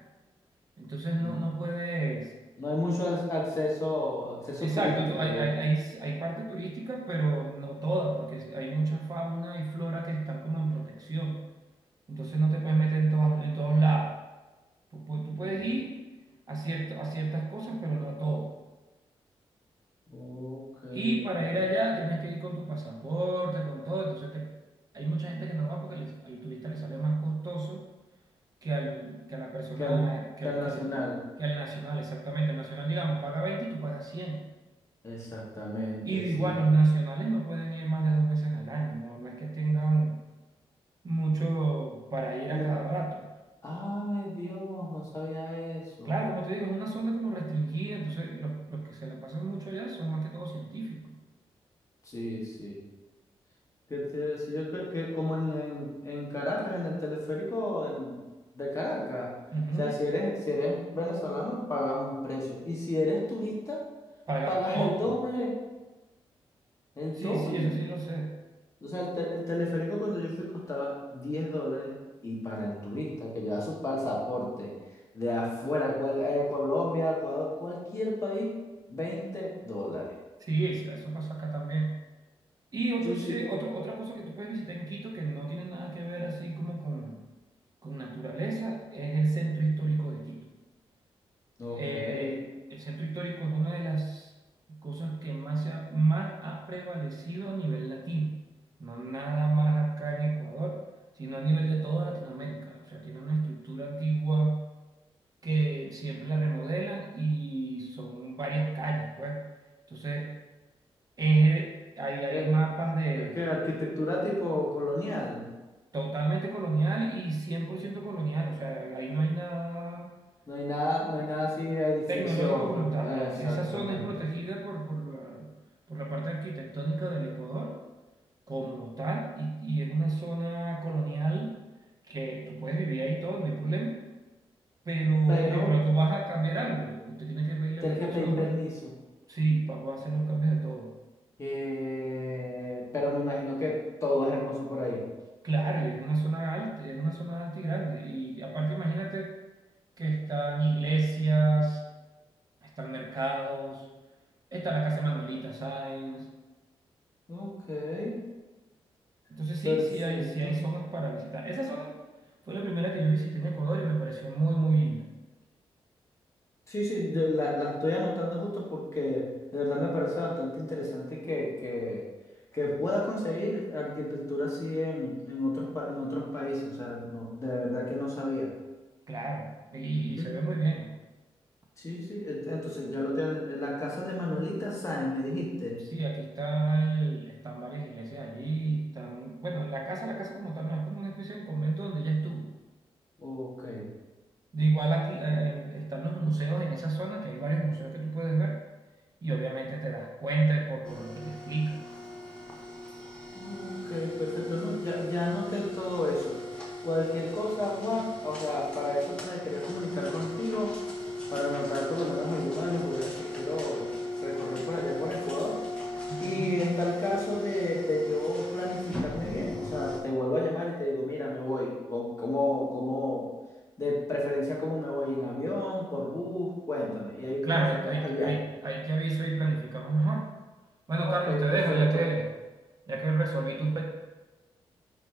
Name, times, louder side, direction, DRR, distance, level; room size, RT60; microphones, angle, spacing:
voice 1, 0.8-2.3 4.6-11.4 12.1-14.2 14.9-15.9 16.5-18.5 20.9-24.5 24.9-27.8 28.6-31.0 31.4-34.4 36.0-40.2 41.0-43.3 46.0-51.2 59.5-59.9 64.3-65.1 67.1-68.3 80.5-81.9 82.7-87.2 87.8-90.4 91.7-92.4 92.7-94.3 94.7-98.3 98.8-100.8 101.2-104.6 105.4-109.4 109.9-110.3 111.2-113.4 115.9-120.1 122.1-125.5 125.9-127.7 128.5-131.6 132.1-134.0 134.9-138.5 139.3-140.9 145.4-149.3 150.0-151.8 152.6-153.9 154.5-156.3 159.3-161.9 162.4-165.1 179.1-180.9 185.9-192.5 194.5-198.6 199.2-201.8 216.1-216.5 227.4-230.3 230.9-232.2 232.9-233.8, right 3 dB, 35° right, 0 dB, 0.6 m, -30 dB
voice 2, 2.6-4.9 5.2-5.5 15.3-15.7 20.1-21.3 29.8-30.0 30.4-31.3 35.0-36.6 42.5-42.7 43.6-46.1 52.0-52.8 53.9-58.2 58.5-59.3 59.8-63.8 64.5-65.6 67.0-67.8 68.8-72.0 72.2-74.7 75.1-78.6 78.9-80.1 83.0-83.3 91.6-92.4 112.3-112.5 113.1-115.5 120.5-124.2 135.3-135.7 137.8-138.9 141.4-145.0 157.3-158.2 159.6-160.5 166.7-172.0 172.5-178.5 180.0-180.4 181.8-185.8 193.2-193.9 203.4-210.7 211.3-213.9 214.2-215.6 216.2-223.3 223.8-227.6 228.0-228.4 230.9-231.4 231.7-232.0, left 1 dB, 30° left, -3 dB, 1.2 m, -32 dB
sound 1, 200.8-220.0, left 1 dB, 10° left, 0.9 m, -37 dB
3.4 x 2.9 x 4.4 m, 1.2 s
cardioid pair, 85°, 10 cm